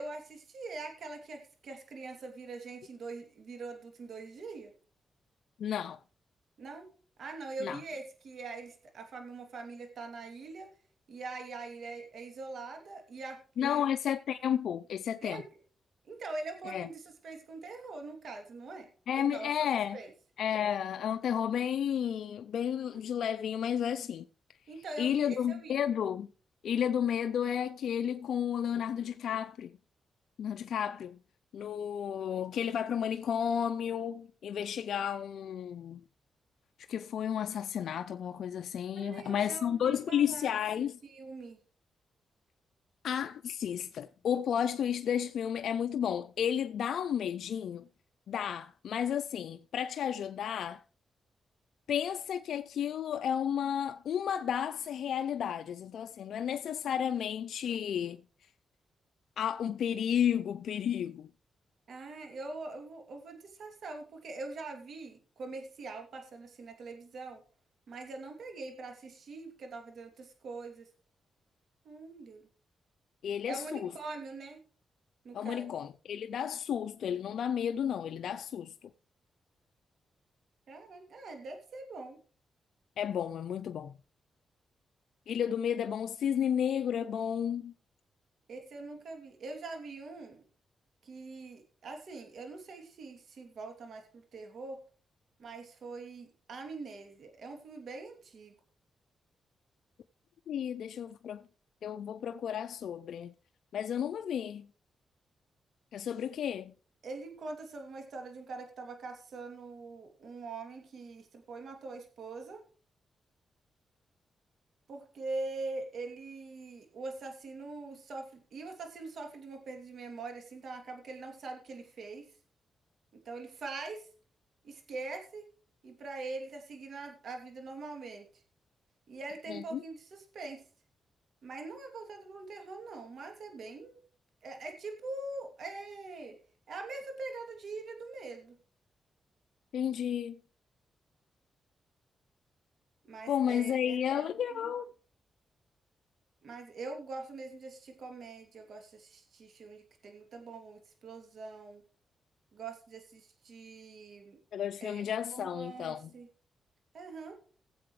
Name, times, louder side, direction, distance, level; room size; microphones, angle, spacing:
voice 1, 0.0-4.7 6.6-6.9 7.2-10.7 11.1-13.9 15.2-15.4 16.1-18.9 19.1-19.5 19.9-20.1 24.7-25.8 38.9-40.5 41.0-41.6 61.9-67.4 67.9-70.9 71.8-72.5 73.5-74.6 75.2-75.7 80.7-82.2 88.5-90.4 91.0-94.8 95.4-98.5 107.0-112.6 114.9-122.3 123.2-124.1 124.6-125.5 125.8-128.4 129.1-130.6 131.4-134.0 134.4-136.4 136.7-138.5 143.0-144.7 146.4-151.8 152.5-154.4 154.8-155.0 155.3-156.3 156.9-157.4, right 3 dB, 70° right, 2.8 m, -43 dB
voice 2, 5.6-6.0 7.6-7.8 13.6-15.4 16.6-16.9 19.1-20.0 20.4-24.2 25.0-26.3 26.6-29.8 30.4-31.2 31.5-36.0 36.9-41.0 43.0-47.9 48.3-50.8 51.9-58.2 59.4-61.3 73.2-73.9 75.3-78.7 83.0-83.9 85.3-87.7 100.5-101.4 101.8-103.3 103.7-104.7 105.9-106.7 129.5-129.8 139.7-140.4 143.3-144.9 154.5-156.1, left 9 dB, 80° left, 0.4 m, -32 dB
19.0 x 7.7 x 3.2 m
cardioid pair, 75°, 0 cm